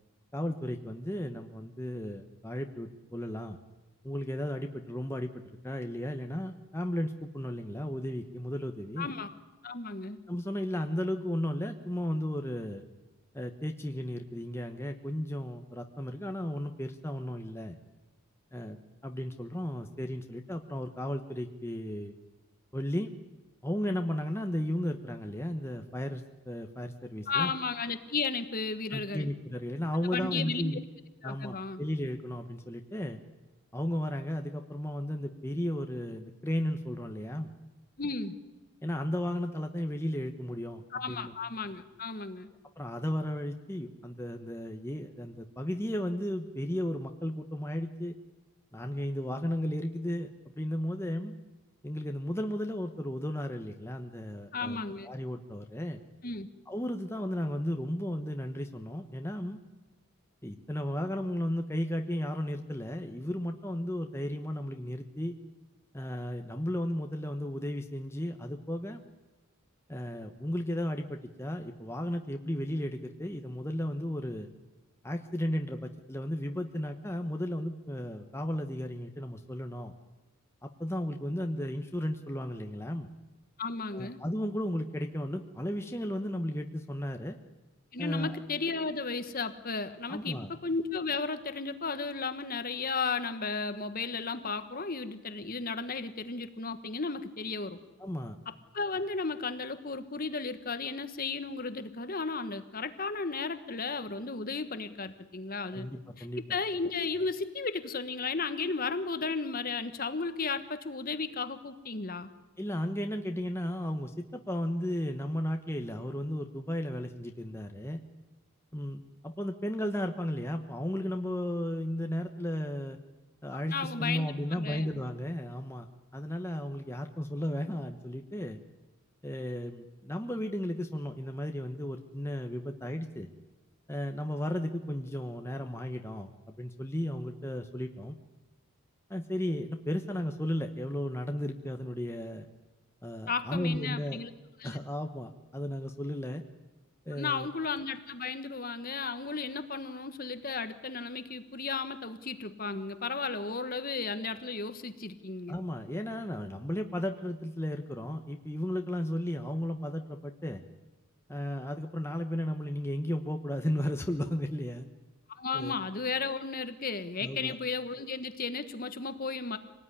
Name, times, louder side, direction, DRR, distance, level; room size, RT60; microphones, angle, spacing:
voice 1, 0.3-3.6 4.0-9.1 10.3-12.8 13.3-17.8 18.5-18.8 19.0-22.1 22.7-23.1 23.6-27.5 28.9-30.8 31.2-33.2 33.7-37.5 38.8-41.3 42.8-48.2 48.7-51.3 51.8-54.8 55.0-56.0 56.7-59.6 60.4-65.3 65.9-69.0 69.9-74.5 75.0-79.9 80.6-83.1 83.9-87.4 88.0-88.4 90.1-90.5 98.0-98.4 105.7-106.4 112.6-118.0 118.7-123.0 123.4-125.9 126.1-128.6 129.2-133.3 133.9-138.2 139.1-142.5 143.0-144.2 144.6-146.4 147.1-147.5 155.5-160.6 161.3-164.9 165.5-165.7 167.2-167.5, equal, 10° left, 4 dB, 1.1 m, -34 dB
voice 2, 9.0-9.3 9.6-10.2 27.3-29.3 30.1-30.7 31.2-31.8 38.0-38.4 40.9-42.5 54.5-55.1 56.2-56.5 83.6-84.2 87.9-97.8 98.5-105.9 106.2-112.3 123.5-124.9 143.3-144.3 144.6-144.8 147.1-155.6 165.4-169.6, left 4 dB, 40° left, 10 dB, 1.3 m, -34 dB
25.5 x 19.0 x 9.9 m, 1.1 s
head